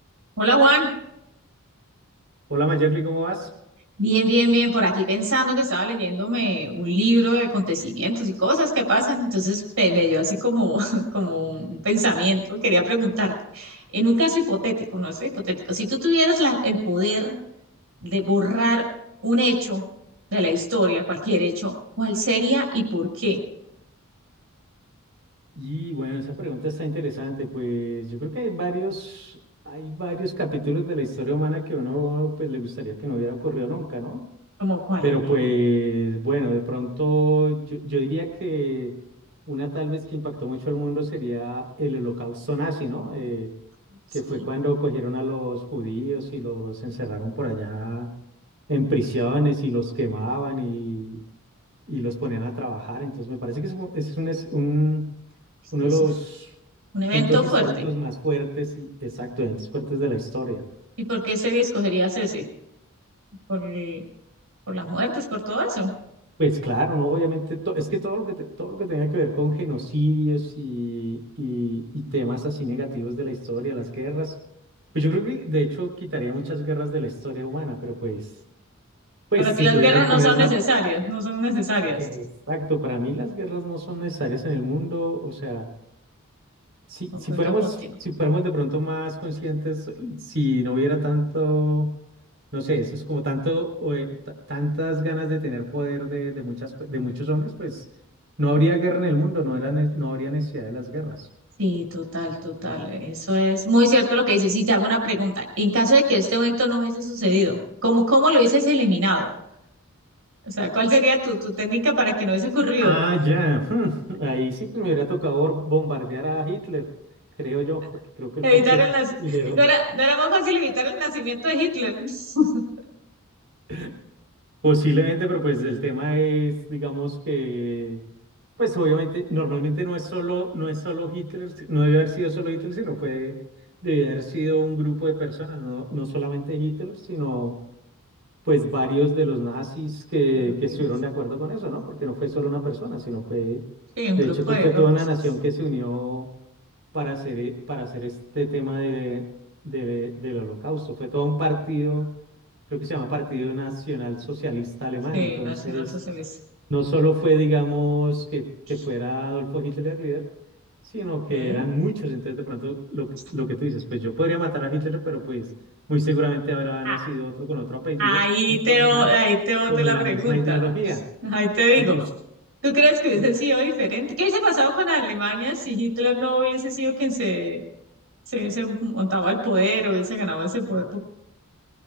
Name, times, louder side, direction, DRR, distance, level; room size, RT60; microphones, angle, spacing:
voice 1, 0.4-0.9 4.0-17.4 18.0-18.8 19.2-19.8 20.3-23.4 34.6-35.4 44.3-44.4 56.9-57.9 61.0-62.4 63.5-64.0 64.7-65.9 79.4-82.0 87.1-87.7 101.6-109.3 110.5-112.9 118.4-122.6 140.6-140.8 144.0-144.8 155.1-156.2 161.3-161.6 166.8-167.0 168.0-170.6 171.2-172.0 172.6-177.6 178.3-181.0, equal, 75° right, 2 dB, 6.0 m, -22 dB
voice 2, 2.5-3.5 25.5-29.4 29.6-34.2 35.0-38.9 39.5-43.5 44.1-48.1 48.7-51.2 51.9-55.1 55.7-56.5 57.1-60.6 66.4-74.4 74.9-78.3 79.3-80.6 82.0-85.6 86.9-92.0 92.5-97.8 98.4-101.3 112.8-116.9 117.4-117.9 118.2-118.8 119.2-119.6 123.7-123.9 124.6-128.0 128.6-133.4 133.8-137.5 138.4-143.6 144.2-146.3 146.9-149.2 149.6-152.1 152.7-155.9 156.7-160.3 160.9-165.5 165.9-168.2 168.5-169.1 169.7-171.0 171.8-172.0, right 1 dB, 60° right, 3 dB, 4.2 m, -25 dB
26.5 x 20.5 x 2.4 m, 0.82 s
head